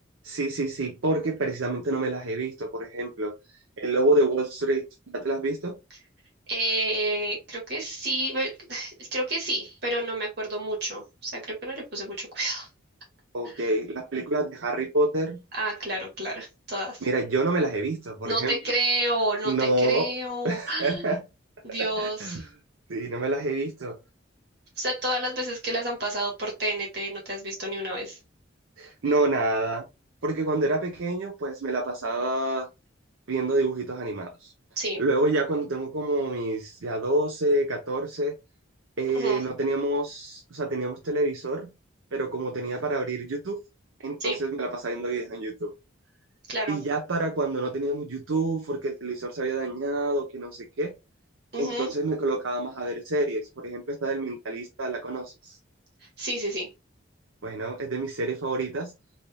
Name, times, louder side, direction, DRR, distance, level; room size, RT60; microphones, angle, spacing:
voice 1, 0.2-3.3 3.8-5.7 13.3-15.4 17.0-18.6 19.4-20.1 20.4-21.2 21.8-22.5 22.9-24.0 28.8-29.8 30.2-32.7 33.3-34.5 35.0-38.3 39.0-41.7 42.1-43.6 44.0-45.7 46.7-50.9 51.6-55.6 57.4-58.9, right 2 dB, 90° right, 2 dB, 0.8 m, -27 dB
voice 2, 6.5-12.7 13.5-13.7 15.5-17.0 18.2-21.1 21.6-22.5 24.8-28.2 34.8-35.0 39.1-39.4 44.2-44.4 46.5-46.8 51.5-51.9 56.2-56.7, right 1 dB, 55° right, -2 dB, 1.9 m, -30 dB
4.0 x 3.5 x 2.3 m, 0.25 s
head